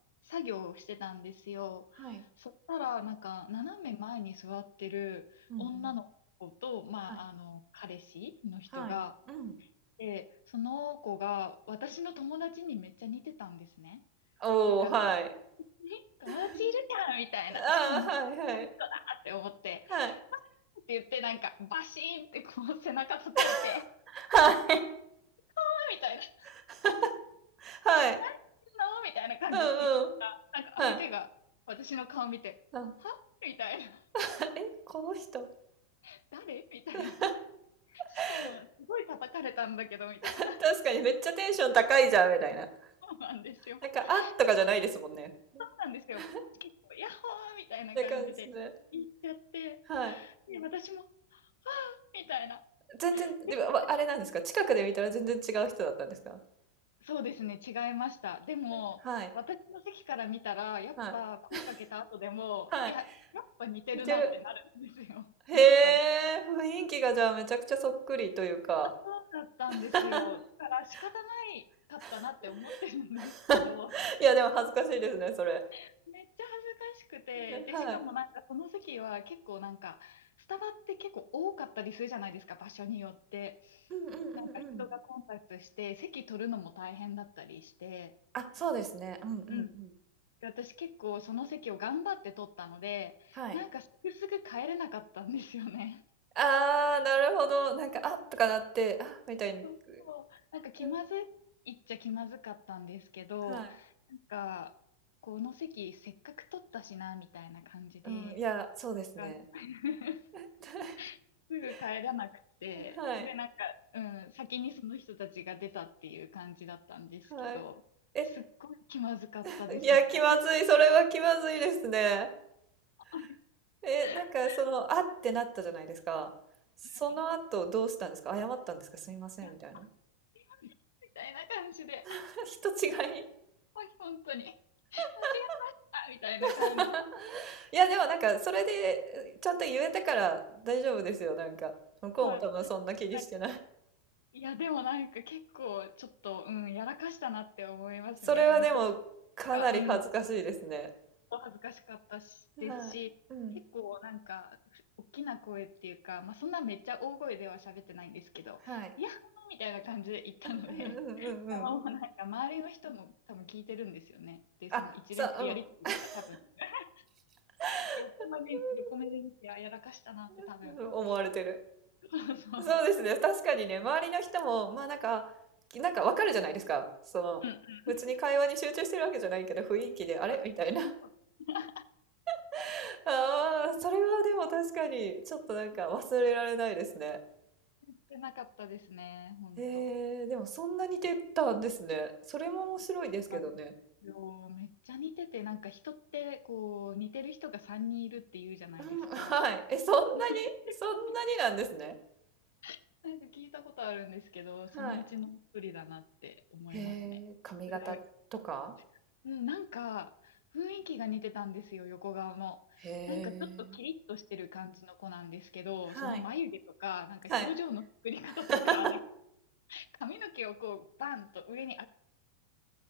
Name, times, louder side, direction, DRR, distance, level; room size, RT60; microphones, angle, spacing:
voice 1, 0.2-6.1 6.4-9.2 10.0-14.0 14.8-14.9 15.8-18.1 18.6-20.4 20.9-23.8 25.6-26.5 27.9-28.3 28.7-29.9 30.2-31.3 31.7-32.6 33.0-34.0 36.0-37.3 37.9-40.6 43.0-44.3 45.6-46.2 46.6-48.5 48.9-51.0 51.3-52.6 53.1-53.3 57.0-59.0 59.3-63.1 63.3-65.3 65.5-65.9 69.0-73.3 73.6-73.9 75.7-83.9 84.3-88.1 89.5-89.7 90.4-96.0 99.6-101.3 101.7-104.7 105.2-108.4 109.2-110.2 111.0-111.2 111.5-117.8 118.4-119.9 120.3-120.4 123.1-123.4 124.0-124.6 126.8-127.0 129.4-129.9 130.4-130.7 131.2-132.2 133.8-134.6 134.9-136.9 142.2-142.4 143.1-143.2 144.3-148.7 149.5-150.0 151.3-153.1 153.5-165.6 166.1-166.9 167.7-170.8 171.1-171.2 172.1-172.8 177.4-178.2 180.3-180.4 180.8-180.9 181.5-181.9 185.7-185.8 188.1-189.9 193.3-193.4 194.0-199.3 200.1-200.4 200.7-201.2 202.6-207.2 207.7-208.0 209.2-212.6 213.1-219.0 219.7-221.9, left 10 dB, 60° left, 15 dB, 0.5 m, -40 dB
voice 2, 5.5-5.9 7.1-7.2 8.7-9.0 9.3-9.5 14.4-15.3 16.3-16.6 17.5-18.7 19.9-20.1 23.4-23.8 24.2-24.8 26.7-27.1 27.6-28.2 29.5-30.1 30.8-31.0 32.7-32.9 34.1-35.5 36.9-37.3 38.1-38.6 40.2-42.7 43.8-45.6 46.1-46.4 48.0-48.7 49.9-50.2 53.0-56.4 58.7-59.3 61.0-61.1 61.5-61.7 62.7-62.9 64.1-64.3 65.5-68.9 69.7-70.3 72.0-72.2 72.7-72.8 73.2-73.6 73.9-75.6 77.5-78.0 83.9-84.8 88.3-89.9 93.4-93.6 96.4-100.0 100.8-100.9 103.5-103.7 108.0-109.4 110.3-111.0 112.7-113.3 117.3-117.6 118.1-118.3 119.4-122.3 123.8-126.3 126.9-129.9 132.1-133.2 135.0-135.6 136.4-141.7 142.0-143.6 148.3-148.9 149.4-150.9 152.6-153.0 153.3-153.6 158.7-158.9 160.4-161.7 164.7-164.9 165.2-165.6 165.8-166.3 167.6-168.0 168.5-169.1 170.3-171.6 172.6-175.2 175.7-176.9 177.1-177.4 177.9-180.9 182.3-187.2 189.6-193.7 198.8-200.5 200.8-202.0 204.7-205.0 206.7-207.9 208.4-208.7 212.8-213.7 215.9-216.2 217.3-217.5 218.5-218.9, right 6 dB, 30° right, 7 dB, 1.3 m, -31 dB
19.5 x 7.2 x 2.2 m, 0.77 s
figure-of-eight pair, 90°, 0 cm